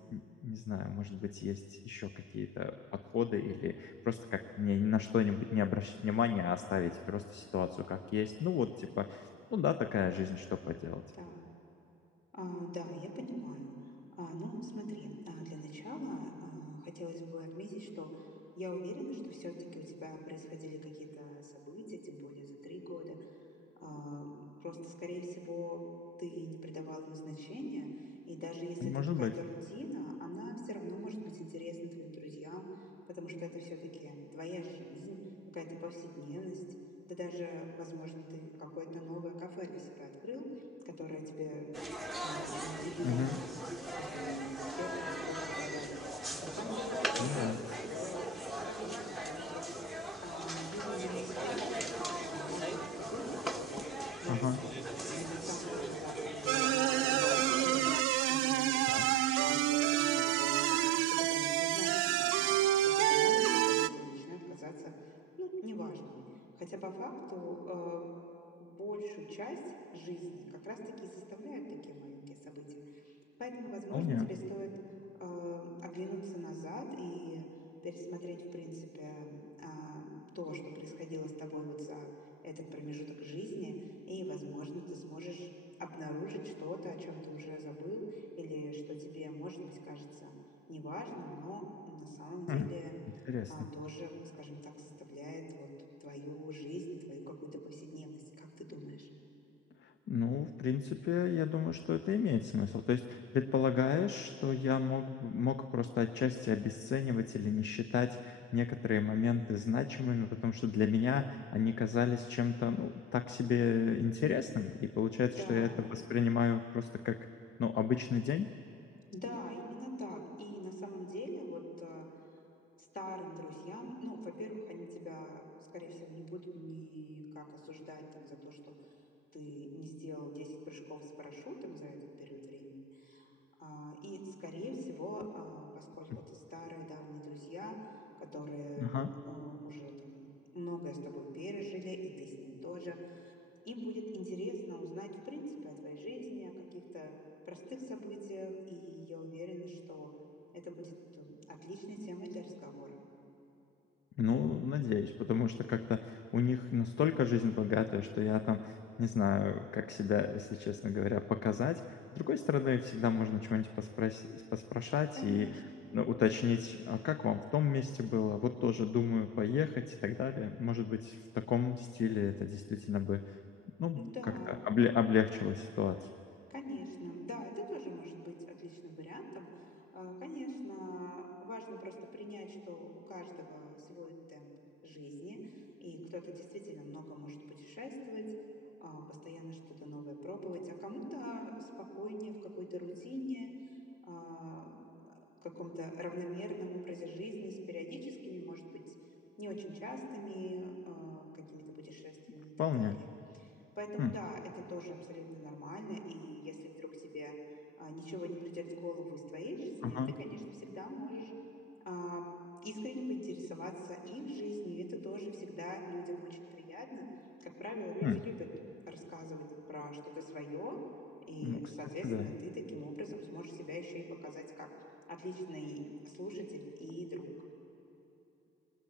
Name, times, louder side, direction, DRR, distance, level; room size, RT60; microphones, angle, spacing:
voice 1, 0.1-11.0 28.8-29.3 43.0-43.4 47.2-47.6 54.3-54.6 58.9-59.0 73.9-74.3 92.5-92.7 93.3-93.5 99.8-117.2 117.6-118.5 138.8-139.1 154.2-165.5 165.9-173.4 173.8-174.0 174.5-176.1 202.6-203.0 204.0-204.1 209.8-210.1 218.0-218.2 221.4-221.6 222.0-222.3, left 8 dB, 60° left, 11 dB, 0.7 m, -33 dB
voice 2, 12.3-23.3 23.8-24.3 24.6-25.8 26.2-32.7 33.1-35.2 35.5-36.6 37.1-40.5 40.8-41.8 42.2-46.2 46.4-47.6 47.9-48.3 48.6-49.8 50.2-53.8 54.2-61.0 61.3-66.2 66.6-68.1 68.6-72.6 72.9-74.7 75.2-77.4 77.8-82.1 82.4-85.5 85.8-90.3 90.7-92.9 93.5-95.7 96.0-99.1 115.4-115.8 119.1-122.1 122.9-125.4 125.7-128.7 129.3-133.3 133.6-137.8 138.3-140.3 140.5-143.3 143.7-147.1 147.5-150.1 150.5-153.0 165.1-165.6 173.9-174.5 176.5-184.5 184.8-188.2 188.8-191.7 192.0-193.5 194.0-195.1 195.4-198.9 199.4-203.1 203.4-203.5 203.8-204.4 204.7-207.4 207.8-211.3 211.8-212.2 212.6-217.0 217.4-218.5 218.9-220.8 221.3-224.7 225.1-227.3, left 1 dB, 45° left, 2 dB, 4.2 m, -44 dB
sound 1, 41.7-58.0, right 1 dB, ahead, 0.9 m, -40 dB
sound 2, 56.5-63.9, right 15 dB, 90° right, 0.5 m, -29 dB
19.0 x 19.0 x 8.7 m, 2.8 s
cardioid pair, 90°, 20 cm